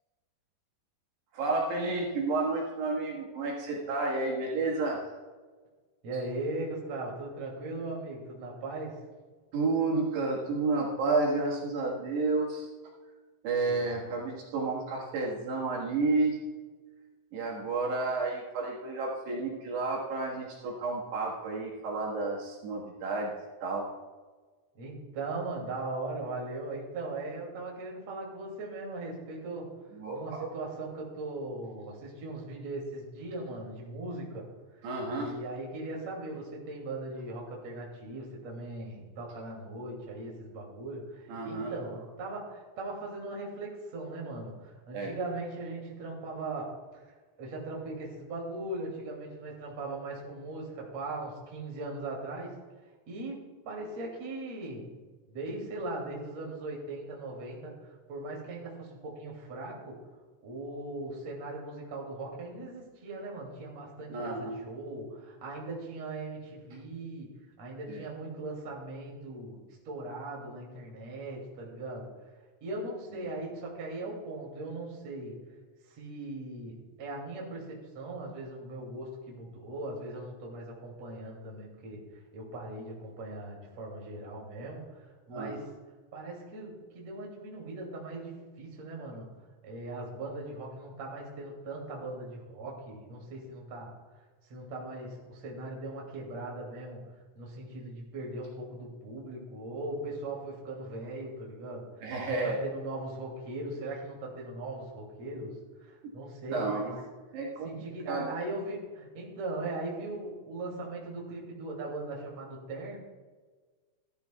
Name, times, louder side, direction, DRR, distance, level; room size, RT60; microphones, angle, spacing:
voice 1, 1.3-5.0 9.5-12.7 13.4-16.4 17.3-23.3 23.6-23.9 30.0-30.5 34.8-35.3 41.3-41.7 44.9-45.1 64.1-64.7 67.9-68.0 85.3-85.6 102.0-102.6 106.0-106.1 106.5-107.0 107.3-107.7 108.1-108.3, right 3 dB, 75° right, -3 dB, 3.6 m, -31 dB
voice 2, 6.0-9.0 13.7-14.0 24.7-29.7 30.1-34.5 35.1-47.1 47.4-52.6 53.1-55.0 55.3-60.0 60.4-72.1 72.6-75.4 75.9-82.1 82.3-85.7 86.1-89.3 89.6-93.9 94.5-97.1 97.3-106.9 107.6-113.0, right 2 dB, 40° right, -2 dB, 3.2 m, -39 dB
15.5 x 12.0 x 2.3 m, 1.4 s
omnidirectional pair, 5.0 m